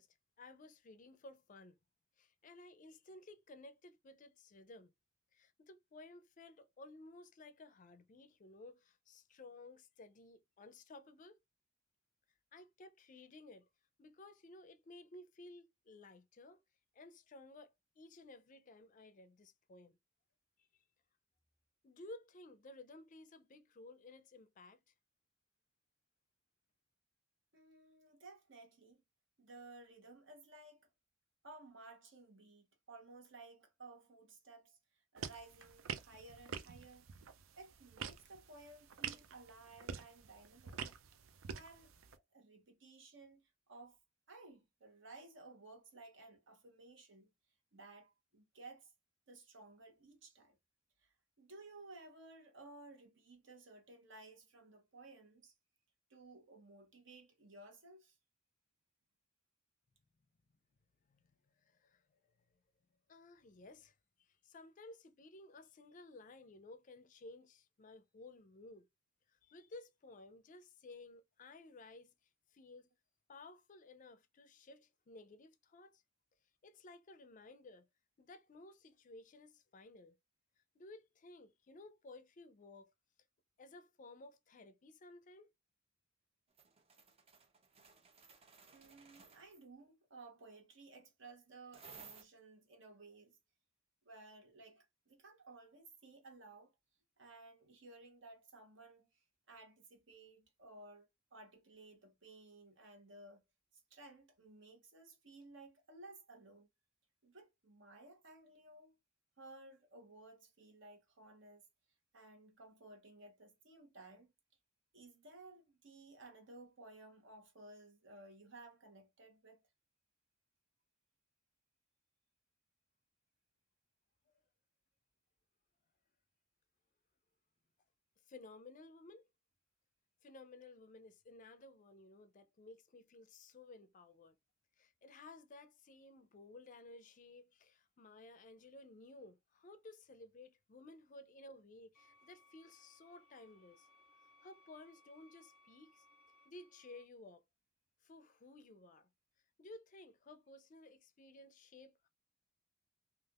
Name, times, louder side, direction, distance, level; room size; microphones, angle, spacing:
voice 1, 0.0-1.8 2.2-4.9 5.3-11.4 12.5-13.7 14.0-16.6 16.9-20.0 21.8-24.8 61.1-62.1 63.1-68.9 69.3-72.1 72.5-72.9 73.3-76.0 76.6-77.9 78.2-80.2 80.7-82.9 83.6-85.5 124.3-124.4 128.3-129.3 130.2-134.3 134.8-143.9 144.4-146.1 146.4-147.4 148.0-149.1 149.6-152.1, left 2 dB, 40° left, 0.4 m, -56 dB
voice 2, 27.5-29.0 29.4-30.9 31.4-34.8 35.1-37.1 37.6-40.8 41.5-41.9 42.3-44.0 44.3-47.3 47.7-48.9 49.3-50.5 51.0-55.5 56.1-58.1 88.7-93.4 94.0-96.7 97.2-99.1 99.5-103.4 103.9-106.7 107.2-108.9 109.4-111.6 112.1-114.3 114.9-119.6, right 2 dB, 65° right, 1.1 m, -57 dB
sound 1, 35.2-42.2, right 7 dB, 85° right, 0.4 m, -48 dB
sound 2, 86.6-89.6 91.7-92.2, right 5 dB, 30° right, 0.6 m, -58 dB
sound 3, 141.9-147.0, left 2 dB, 5° right, 0.9 m, -67 dB
3.3 x 2.4 x 2.3 m
head